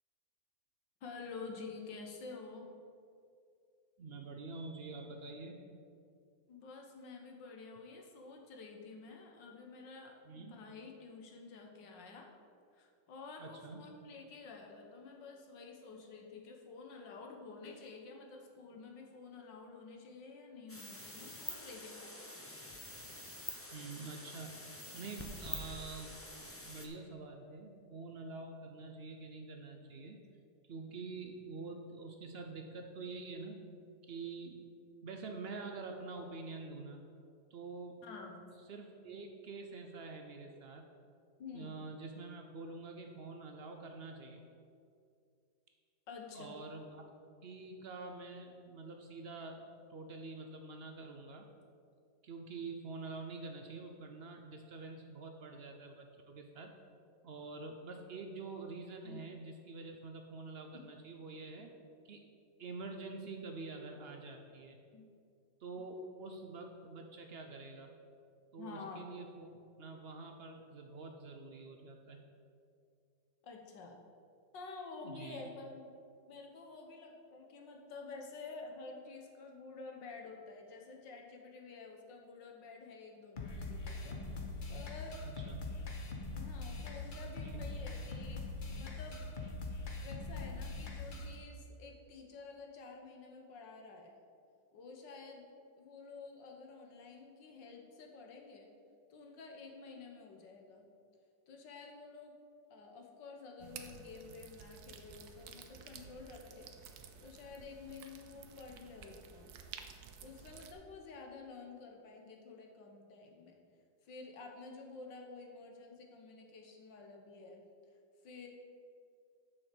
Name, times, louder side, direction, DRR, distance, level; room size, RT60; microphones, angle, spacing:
voice 1, 1.0-2.7 6.5-12.3 12.7-22.3 38.0-38.4 41.4-41.8 46.1-46.6 59.0-59.2 64.9-65.0 68.6-69.0 73.4-74.0 74.5-75.8 76.3-84.2 84.7-85.2 86.3-89.3 90.0-94.2 94.7-95.5 95.8-98.7 99.1-100.9 101.5-102.3 102.7-106.7 107.2-109.5 110.2-113.5 114.0-117.6 118.2-118.5, left 4 dB, 75° left, 1 dB, 1.8 m, -50 dB
voice 2, 4.0-5.8 10.2-10.6 13.4-14.0 23.7-24.6 24.9-26.2 26.6-30.2 30.6-33.7 34.0-34.7 35.0-37.0 37.5-38.0 38.6-40.9 41.5-44.5 46.3-47.2 47.4-51.5 52.2-56.8 57.2-61.7 62.0-64.8 65.6-67.9 68.5-72.2 75.0-75.4 85.2-85.6 87.4-87.6, right 3 dB, 85° right, 4 dB, 0.5 m, -47 dB
sound 1, 20.7-26.9, left 1 dB, 15° left, 0.5 m, -47 dB
sound 2, 83.4-91.4, left 3 dB, 35° left, 0.8 m, -42 dB
sound 3, 103.6-110.7, right 6 dB, 65° right, 1.2 m, -53 dB
7.6 x 6.3 x 7.6 m, 2.4 s
omnidirectional pair, 2.0 m